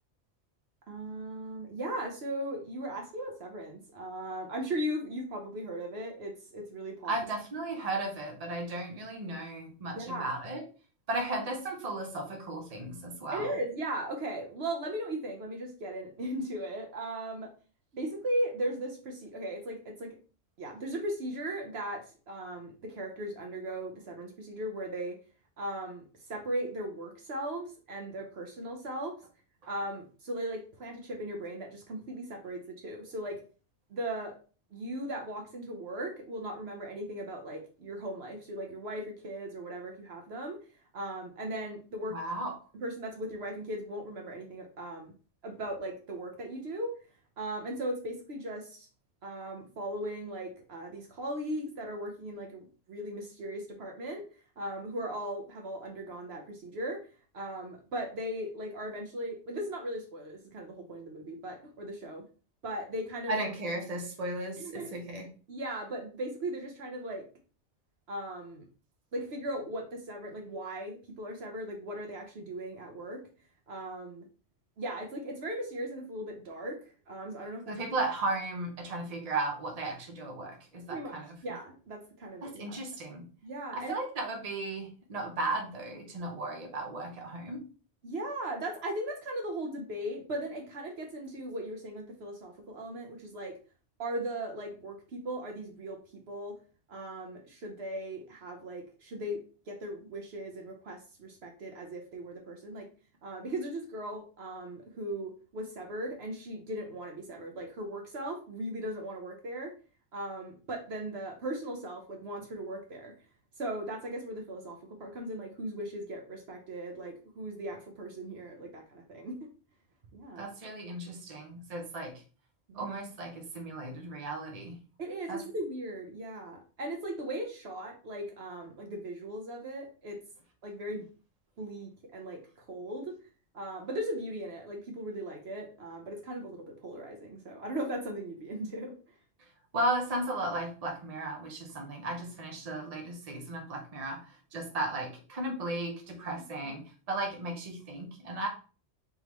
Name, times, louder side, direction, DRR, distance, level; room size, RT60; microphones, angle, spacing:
voice 1, 0.9-7.1 9.9-10.3 13.3-17.5 17.9-20.2 20.6-25.2 25.6-26.0 26.3-29.1 29.7-33.4 33.9-34.3 34.7-40.6 40.9-42.2 42.8-45.1 45.4-46.9 47.4-48.9 49.2-54.3 54.6-57.0 57.3-62.2 62.6-63.4 64.6-64.9 65.5-67.2 68.1-68.7 69.1-73.2 73.7-74.3 74.8-76.8 77.1-77.6 80.9-81.2 81.4-82.8 83.4-84.0 88.0-93.5 94.0-96.6 96.9-99.4 99.7-102.9 103.2-109.7 110.1-113.1 113.6-119.4 120.1-120.5 122.7-122.9 125.0-130.2 130.6-131.1 131.6-132.4 132.7-133.1 133.5-138.9 146.6-146.7, right 1 dB, 65° right, 2 dB, 1.0 m, -38 dB
voice 2, 7.1-10.6 11.1-13.6 42.1-42.5 63.3-65.3 77.7-81.4 82.4-83.3 83.7-87.6 120.4-122.1 122.7-124.8 125.3-125.4 139.7-148.5, right 2 dB, 35° right, 2 dB, 0.9 m, -35 dB
3.7 x 3.5 x 3.0 m, 0.37 s
omnidirectional pair, 1.2 m